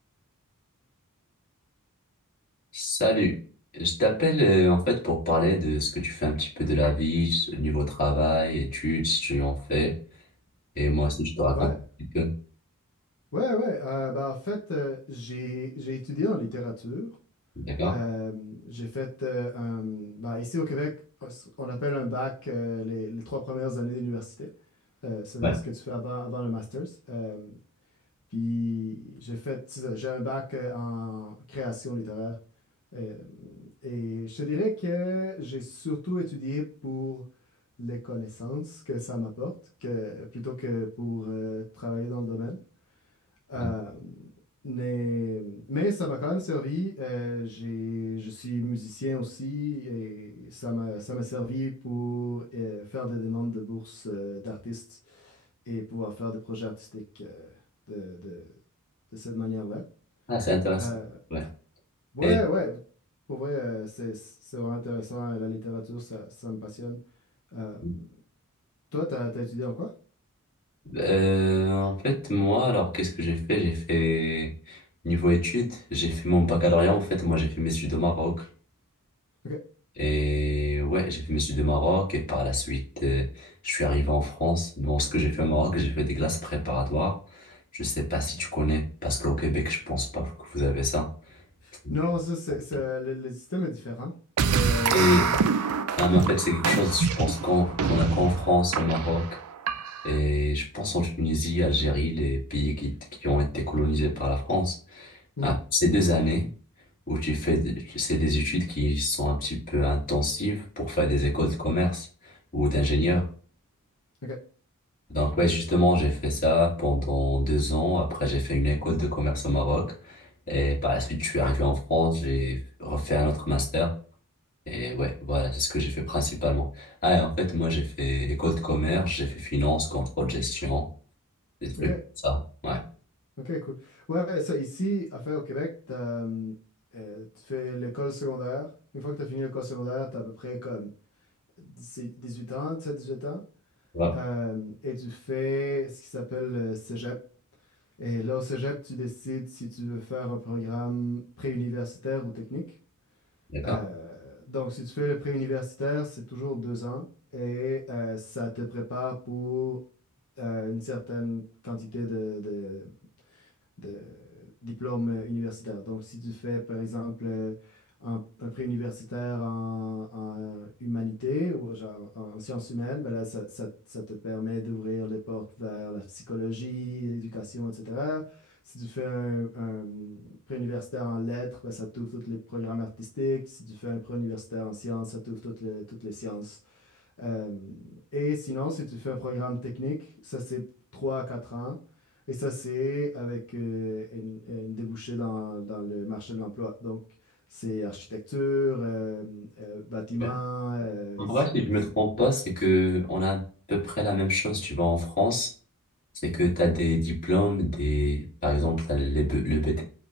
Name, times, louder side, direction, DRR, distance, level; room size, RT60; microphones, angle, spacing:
voice 1, 2.7-3.4 3.7-10.0 10.8-11.7 12.1-12.3 17.5-17.9 25.4-25.6 43.6-43.7 60.3-60.9 61.3-61.5 62.2-62.4 67.8-67.9 70.8-78.5 80.0-91.1 94.9-95.3 96.0-99.4 100.0-102.9 103.2-106.5 107.1-113.3 115.1-123.9 124.7-130.9 131.6-131.9 132.2-132.4 132.6-132.8 143.9-144.1 153.5-153.8 200.2-200.3 201.2-203.4 203.7-205.5 206.2-209.8, left 1 dB, 40° left, -5 dB, 2.4 m, -25 dB
voice 2, 13.3-17.1 17.8-20.9 21.2-24.5 25.0-25.6 25.9-27.5 28.3-32.4 32.9-33.5 33.8-37.2 37.8-39.5 39.8-42.6 43.5-44.1 44.6-57.5 57.9-58.4 59.1-59.8 60.8-61.1 62.1-62.8 63.3-67.0 67.5-67.9 68.9-69.9 79.4-79.6 91.6-94.1 94.4-95.4 105.4-105.5 114.2-114.4 131.8-132.0 133.4-136.5 136.9-138.7 138.9-140.9 141.7-143.4 144.1-147.2 148.0-152.6 153.6-157.1 157.3-159.8 160.4-162.8 163.3-163.4 163.8-164.2 164.6-180.2 180.5-186.6 186.8-187.7 188.1-190.6 190.9-191.8 192.3-197.0 197.5-201.3, left 2 dB, 75° left, -2 dB, 1.0 m, -32 dB
sound 1, 94.4-100.2, right 6 dB, 80° right, 0.5 m, -26 dB
4.9 x 3.8 x 2.6 m, 0.39 s
head